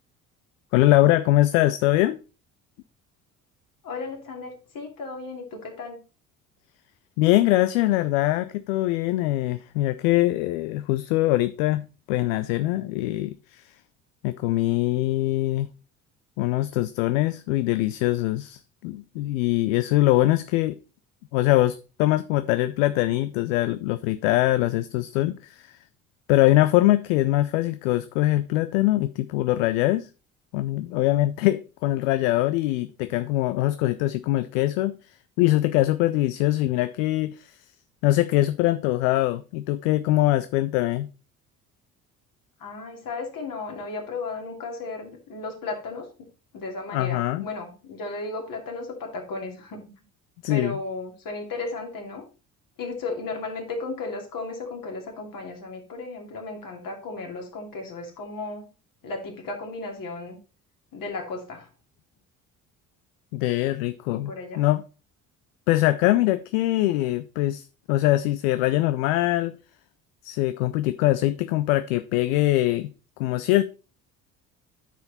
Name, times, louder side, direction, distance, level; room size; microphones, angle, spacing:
voice 1, 0.7-2.2 7.2-13.7 14.2-15.7 16.4-20.8 21.3-25.8 26.3-30.1 30.5-37.6 38.0-41.1 46.9-47.5 50.4-50.8 63.3-64.8 65.7-69.6 70.2-72.9 73.2-73.6, left 16 dB, 65° left, 0.5 m, -23 dB
voice 2, 3.8-6.0 42.6-46.3 46.5-49.9 50.5-52.2 52.8-58.7 59.0-60.4 60.9-61.7 64.3-64.6, left 3 dB, 50° left, 2.7 m, -35 dB
9.1 x 4.9 x 4.1 m
figure-of-eight pair, 50°, 42 cm